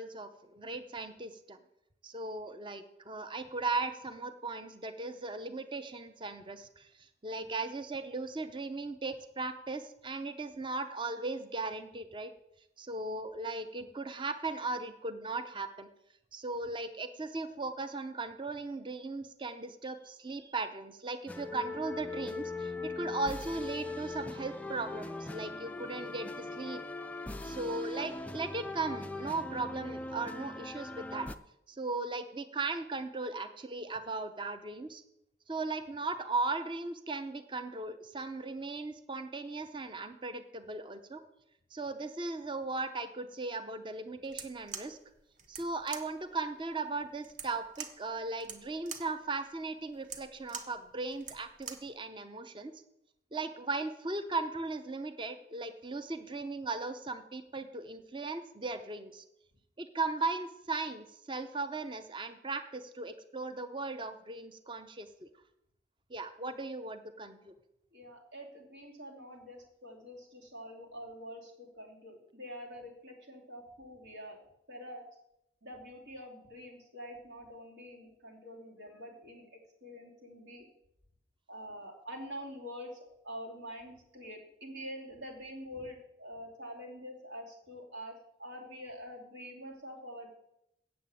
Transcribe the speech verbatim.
of great scientist. So like uh, I could add some more points, that is uh, limitations and risk. Like as you said, lucid dreaming takes practice and it is not always guaranteed, right? So like it could happen or it could not happen. So like excessive focus on controlling dreams can disturb sleep patterns. Like if you control the dreams, it could also lead to some health problems, like you couldn't get the sleep. So like let it come, no problem or no issues with that. So like we can't control actually about our dreams. So like not all dreams can be controlled, some remain spontaneous and unpredictable also. So this is uh, what I could say about the limitation and risk. So I want to conclude about this topic, uh, like dreams are fascinating reflection of our brain's activity and emotions. Like while full control is limited, like lucid dreaming allows some people to influence their dreams. It combines science, self awareness, and practice to explore the world of dreams consciously. Yeah, what do you want to conclude? Yeah, it, dreams are not just puzzles to solve or worlds to control. They are the reflections of who we are. Perhaps the beauty of dreams lies not only in controlling them, but in experiencing the uh, unknown worlds our minds create. In the end, the dream world uh, challenges us to ask: Are we uh, dreamers of our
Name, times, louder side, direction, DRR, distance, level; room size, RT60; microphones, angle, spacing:
voice 1, 0.0-1.6 2.0-12.3 12.8-15.9 16.3-26.8 27.4-31.3 31.7-35.0 35.5-41.2 41.7-45.0 45.5-52.7 53.3-59.2 59.8-65.3 66.1-67.5, right 3 dB, 25° right, 10 dB, 0.6 m, -37 dB
sound 1, 21.3-31.3, left 2 dB, 10° left, 0.3 m, -40 dB
sound 2, 44.2-52.0, right 5 dB, 45° right, 1.0 m, -46 dB
voice 2, 67.9-74.4 74.7-75.0 75.6-80.7 81.5-90.3, equal, 85° right, -1 dB, 2.7 m, -46 dB
8.7 x 7.6 x 7.4 m, 0.81 s
head